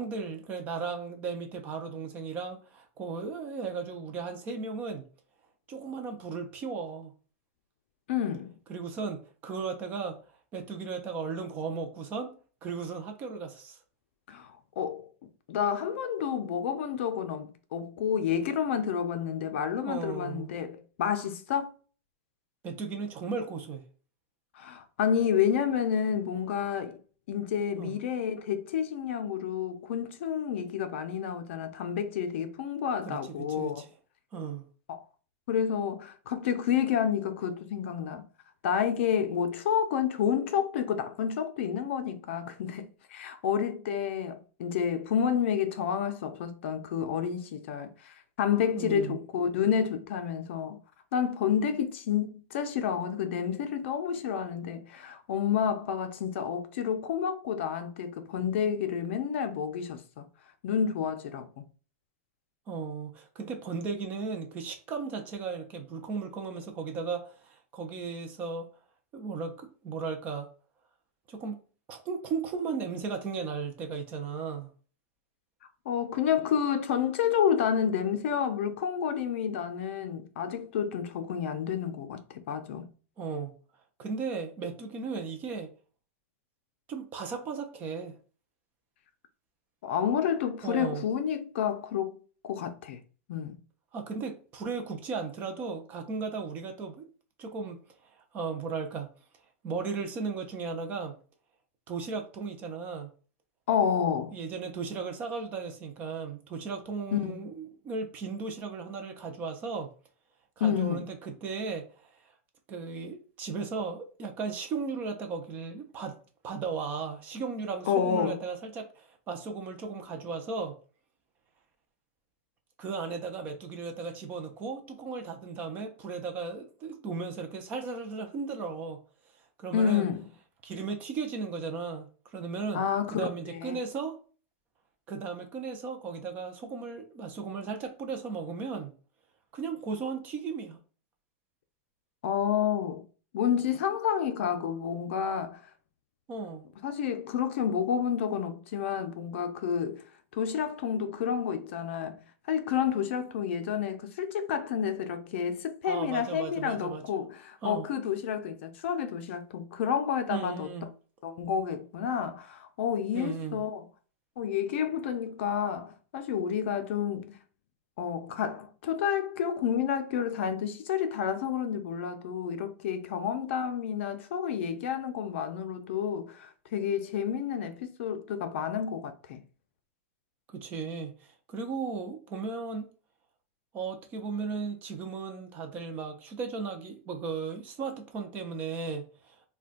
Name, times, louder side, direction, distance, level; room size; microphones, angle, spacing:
voice 1, 0.0-5.0 5.7-7.1 8.7-10.2 10.5-12.3 12.6-13.8 19.8-20.5 22.6-23.9 27.8-28.0 33.1-33.2 33.6-33.9 34.3-34.6 48.7-49.2 62.7-68.7 69.1-70.5 71.3-71.6 71.9-74.7 83.2-83.5 84.0-85.7 86.9-88.1 90.6-91.0 93.9-97.1 97.4-97.8 98.3-99.1 99.6-101.1 101.9-103.1 104.3-109.9 110.6-112.1 112.7-116.2 116.4-120.8 122.8-129.0 129.6-130.1 130.6-132.8 133.1-134.1 135.1-138.9 139.5-140.8 146.3-146.6 155.8-157.0 157.6-157.9 160.3-160.9 163.1-163.6 180.5-182.9 183.7-189.4, right 5 dB, 20° right, 0.5 m, -36 dB
voice 2, 8.1-8.5 14.3-15.1 15.5-21.7 24.5-27.0 27.3-33.8 34.9-35.0 35.5-38.3 38.6-50.8 51.1-60.3 60.6-61.5 75.9-82.9 89.8-92.2 92.4-93.0 93.3-93.6 103.7-104.4 107.1-107.4 110.6-111.0 117.9-118.4 129.7-130.2 132.7-133.8 142.2-143.0 143.3-145.6 146.8-150.0 150.3-160.7 161.2-163.9 164.4-167.4 168.0-179.4, left 8 dB, 55° left, 0.5 m, -30 dB
3.7 x 2.2 x 2.5 m
supercardioid pair, 170°, 8 cm